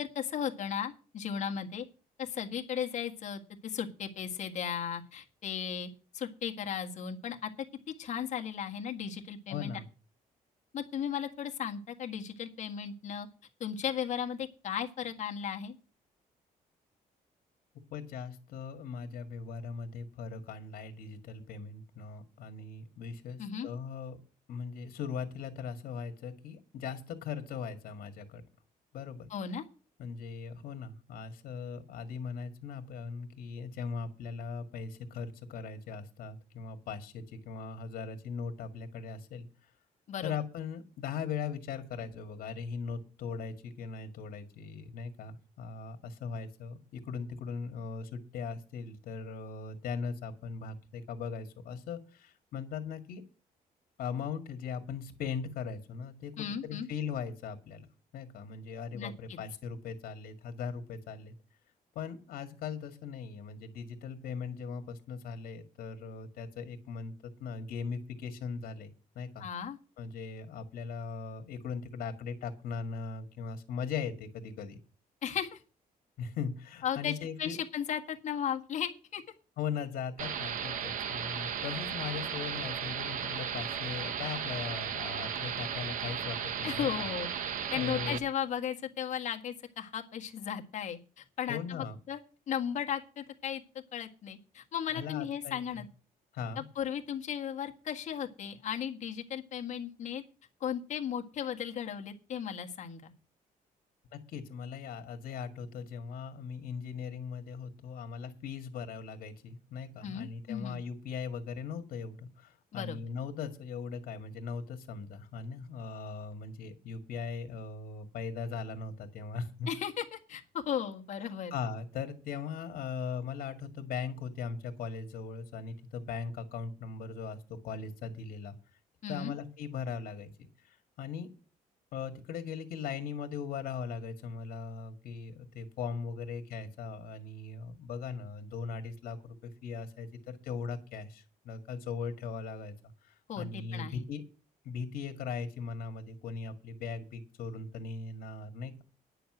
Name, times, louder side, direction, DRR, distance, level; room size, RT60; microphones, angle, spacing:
voice 1, 0.0-1.8 2.2-5.9 6.1-7.5 7.9-9.7 10.7-13.3 13.6-15.7 23.4-23.7 29.3-29.6 40.1-40.3 56.4-56.9 58.9-59.4 69.4-69.8 75.2-75.6 76.8-79.2 86.6-87.3 87.7-92.2 92.5-93.6 93.9-95.9 96.6-100.2 100.6-103.1 110.0-110.8 112.7-113.0 119.7-121.5 129.0-129.3 143.3-144.0, left 8 dB, 50° left, 3 dB, 1.6 m, -36 dB
voice 2, 9.5-9.9 17.9-24.2 24.5-28.4 28.9-29.3 30.0-39.5 40.2-53.2 54.0-57.9 58.1-61.4 62.0-69.5 70.0-74.8 76.2-77.6 79.6-86.9 87.7-88.2 91.5-92.0 94.9-95.9 96.3-96.6 104.1-119.7 121.5-127.4 127.6-128.6 129.1-130.3 130.6-131.3 131.9-142.7 143.0-144.2 144.6-148.8, left 6 dB, 70° left, 6 dB, 1.8 m, -39 dB
sound 1, 80.2-88.2, right 8 dB, 60° right, 1.0 m, -35 dB
10.5 x 6.8 x 7.7 m, 0.35 s
cardioid pair, 165°, 15 cm